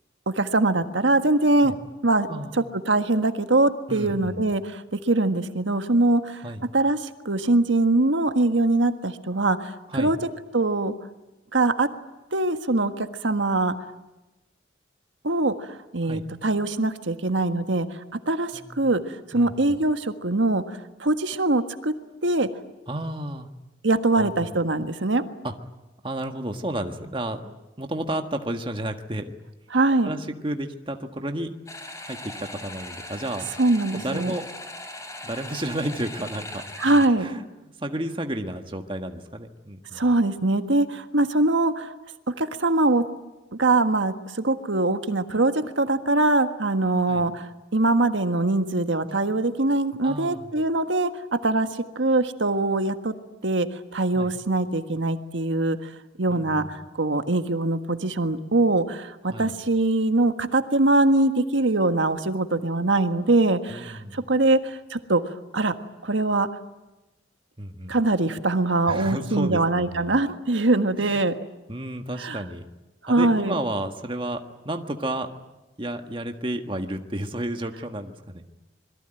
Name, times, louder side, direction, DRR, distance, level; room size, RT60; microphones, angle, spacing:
voice 1, 0.4-1.7 2.0-2.3 2.8-6.4 6.7-10.2 10.5-10.9 11.5-11.9 12.3-13.7 15.2-21.9 22.2-22.5 23.8-25.2 29.7-30.1 33.6-34.3 36.8-37.3 39.9-41.9 42.3-43.0 43.6-53.1 53.4-53.7 53.9-55.9 56.2-65.2 65.5-65.7 66.0-66.5 67.9-71.3 72.2-72.4 73.0-73.5, right 2 dB, 75° right, 8 dB, 1.6 m, -23 dB
voice 2, 3.9-4.5 6.4-6.6 9.9-10.1 16.0-16.2 18.5-18.9 19.3-19.5 22.9-23.5 24.1-24.3 25.4-25.5 26.0-29.3 30.0-31.5 32.0-33.6 33.9-34.4 35.2-37.4 37.8-40.1 47.1-47.2 50.0-50.5 54.1-54.3 56.3-56.7 59.3-59.5 63.7-64.3 67.6-68.0 68.9-70.3 71.0-71.2 71.7-72.7 73.1-75.3 75.8-78.4, right 1 dB, 25° right, 5 dB, 1.6 m, -32 dB
sound 1, 31.7-37.1, left 1 dB, 15° left, 3.4 m, -39 dB
27.5 x 22.0 x 9.1 m, 1.0 s
head